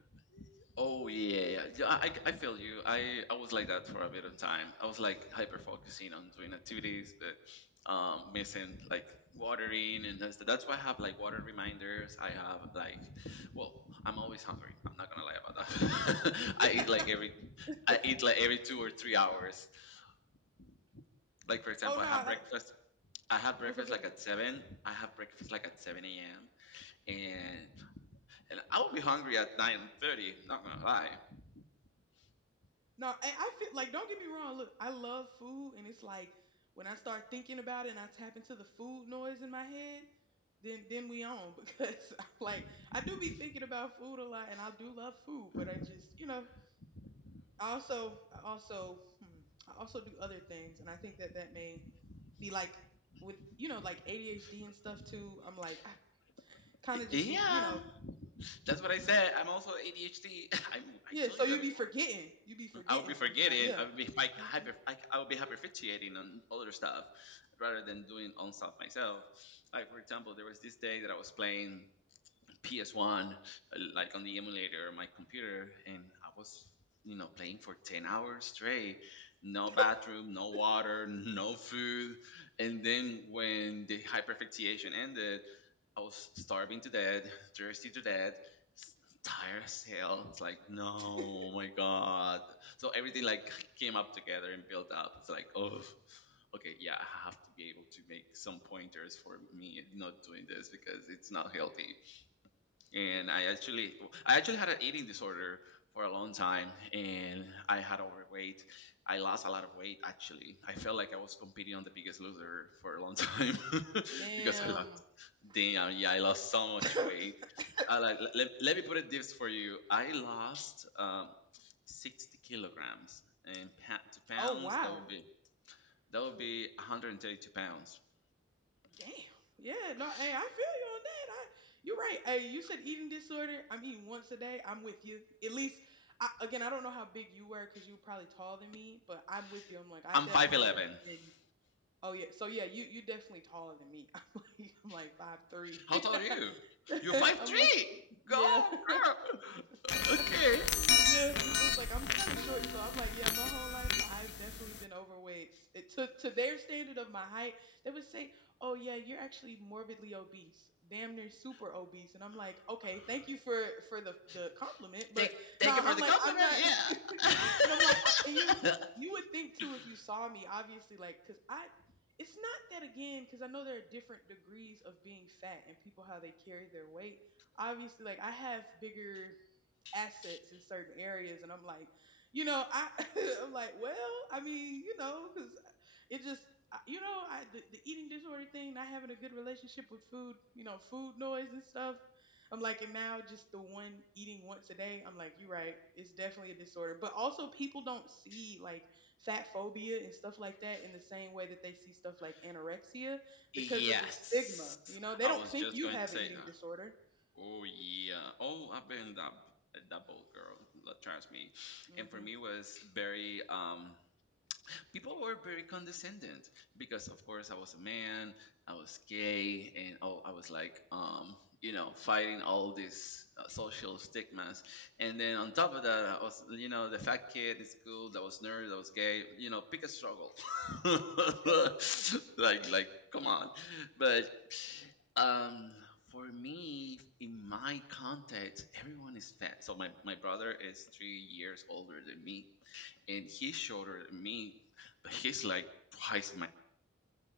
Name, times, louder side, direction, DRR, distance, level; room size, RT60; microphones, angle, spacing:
voice 1, 0.8-9.0 9.3-17.3 17.6-20.1 21.5-22.6 23.3-27.9 28.3-31.6 43.0-43.3 45.5-45.9 46.9-47.4 51.8-52.5 53.1-53.3 55.1-55.2 55.7-55.8 57.1-61.6 62.7-71.8 72.6-76.6 77.0-85.6 86.0-88.3 88.8-88.9 89.2-96.2 96.6-102.2 102.9-114.8 115.2-117.3 117.9-121.3 121.6-122.1 122.4-124.0 124.3-125.2 125.7-125.8 126.1-128.0 129.0-129.1 130.1-130.3 140.1-141.3 144.9-145.0 145.7-146.5 147.0-147.9 148.3-151.2 162.3-162.4 164.3-164.4 165.2-165.3 165.6-168.8 169.6-169.9 179.9-180.0 180.3-180.4 203.5-204.2 205.2-206.5 207.4-209.4 209.9-210.6 210.8-214.0 214.7-221.4 221.6-244.5 244.8-245.6 245.9-246.5, left 5 dB, 75° left, 10 dB, 2.2 m, -37 dB
voice 2, 21.8-22.4 23.7-24.1 33.0-36.3 36.8-40.0 40.6-46.5 47.6-51.8 52.4-52.7 53.2-56.0 56.5-57.8 61.1-63.8 64.4-64.7 79.6-79.8 91.0-91.3 114.2-114.9 115.5-115.6 116.8-117.9 124.4-125.0 129.0-140.5 141.1-141.3 142.0-145.8 146.9-147.7 148.3-148.6 148.9-149.0 149.9-150.0 151.1-155.5 155.7-165.3 165.6-166.6 166.9-167.0 167.6-168.5 169.0-171.7 172.2-174.2 174.5-177.2 177.6-179.3 179.9-186.4 186.7-192.0 192.2-204.0 204.3-206.9 211.9-212.3 231.4-231.5, right 2 dB, 25° right, 9 dB, 2.2 m, -42 dB
sound 1, 149.9-154.8, left 9 dB, 60° left, 1.1 m, -33 dB
29.0 x 15.5 x 9.2 m, 0.64 s
head